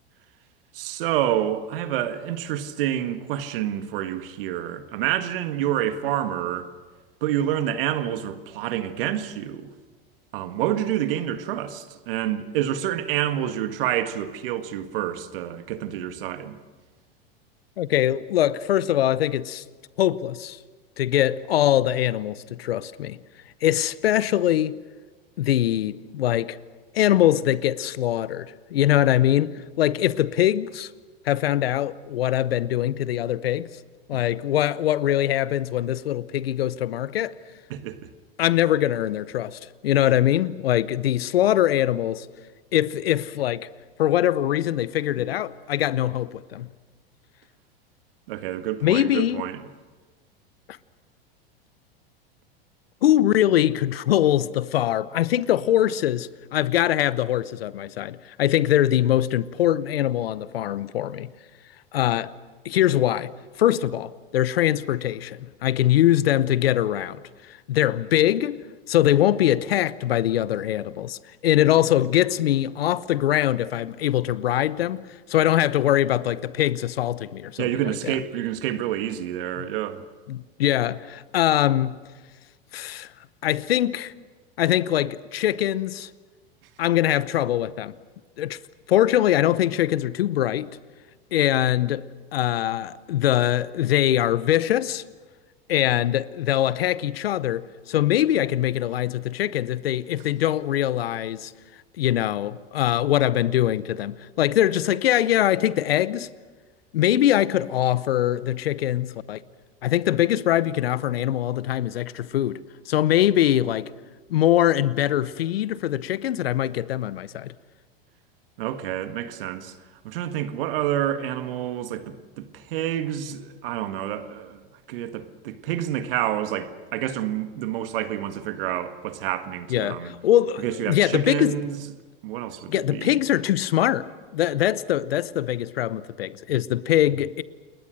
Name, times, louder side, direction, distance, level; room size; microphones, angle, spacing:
voice 1, 0.7-6.7 7.2-9.7 10.3-16.6 37.7-38.1 48.3-49.6 77.6-80.0 118.6-119.7 120.0-122.0 122.4-124.6 124.9-130.1 130.6-131.8 132.2-133.2, right 11 dB, 65° right, 1.9 m, -28 dB
voice 2, 17.8-19.6 20.0-20.6 21.0-23.2 23.6-24.7 25.4-26.6 26.9-30.9 31.2-33.7 34.1-37.4 38.4-42.3 42.7-43.7 44.0-46.7 48.8-49.4 53.0-61.3 61.9-62.3 62.6-63.3 63.6-67.2 67.7-75.0 75.3-78.1 79.6-79.7 80.3-82.0 82.7-83.1 83.4-84.1 84.6-86.1 86.8-87.9 88.4-88.6 88.9-90.7 91.3-92.1 92.3-95.0 95.7-101.5 102.0-106.3 106.9-109.4 109.8-113.9 114.3-117.5 129.7-131.6 132.7-134.1 134.3-137.4, left 12 dB, 75° left, 0.9 m, -22 dB
29.0 x 21.5 x 6.5 m
hypercardioid pair, 95°, 30 cm